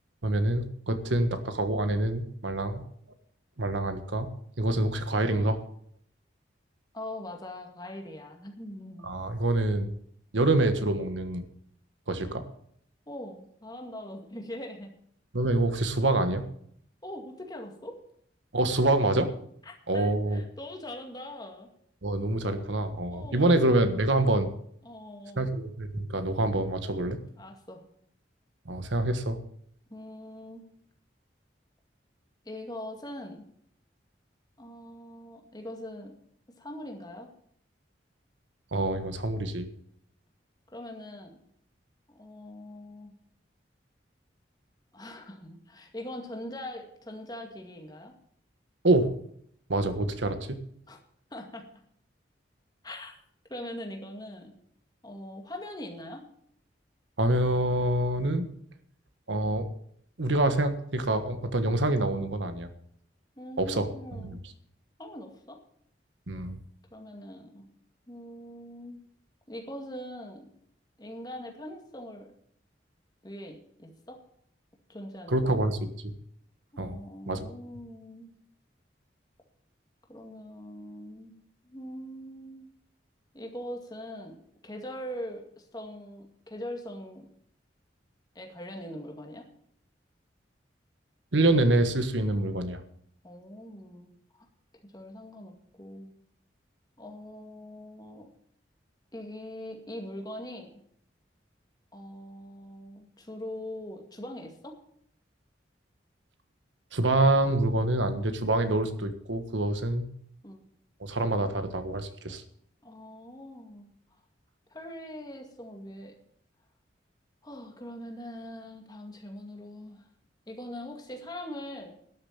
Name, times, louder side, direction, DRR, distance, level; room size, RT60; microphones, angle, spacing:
voice 1, 0.2-2.8 3.6-4.3 4.6-5.6 9.0-9.9 10.3-11.4 12.1-12.4 15.3-16.5 18.5-19.3 19.9-20.4 22.0-24.5 25.4-27.2 28.7-29.4 38.7-39.7 48.8-49.1 49.7-50.6 57.2-58.5 59.3-59.7 60.2-62.7 63.6-63.9 64.2-64.4 66.3-66.6 75.3-76.1 76.8-77.0 77.3-77.4 91.3-92.8 106.9-110.0 111.0-112.4, right 2 dB, 90° right, 9 dB, 1.4 m, -26 dB
voice 2, 6.9-9.1 13.1-14.9 17.0-18.0 19.6-21.7 23.1-23.6 24.8-25.5 27.0-27.8 29.9-30.6 32.4-33.4 34.6-36.2 36.6-37.3 40.7-41.4 42.1-43.1 44.9-48.1 50.9-51.0 51.3-51.7 52.8-53.1 53.5-54.5 55.0-56.2 63.4-64.4 65.0-65.6 66.9-67.7 68.1-69.0 69.5-70.5 71.0-72.3 73.2-74.2 74.9-75.6 76.7-78.3 80.1-81.3 81.6-82.7 83.3-84.4 84.6-87.3 88.4-89.5 93.2-94.5 94.8-96.2 97.0-98.3 99.1-100.8 101.9-104.8 110.4-110.6 112.8-113.9 114.7-116.2 117.4-120.1 120.5-122.0, left 1 dB, 20° left, 2 dB, 2.1 m, -42 dB
12.0 x 6.9 x 8.7 m, 0.67 s
head